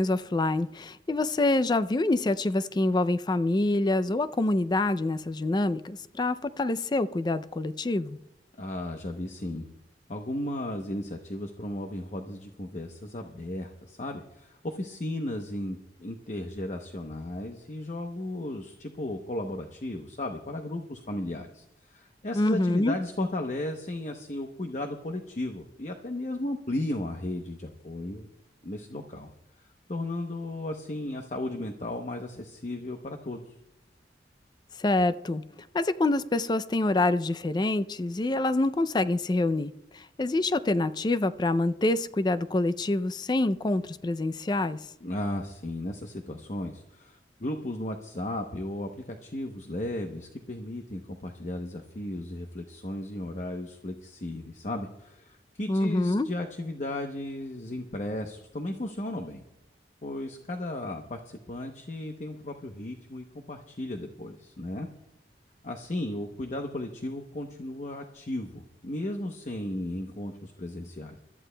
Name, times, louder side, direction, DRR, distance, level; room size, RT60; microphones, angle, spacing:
voice 1, 0.0-8.2 22.3-23.0 34.8-35.4 35.7-44.8 55.7-56.3, left 2 dB, 25° left, 13 dB, 0.4 m, -26 dB
voice 2, 8.6-9.7 10.1-28.3 28.6-29.3 29.6-33.5 45.0-59.4 60.0-64.9 65.6-71.2, left 1 dB, 40° left, 4 dB, 0.8 m, -35 dB
26.0 x 13.5 x 2.2 m, 0.87 s
head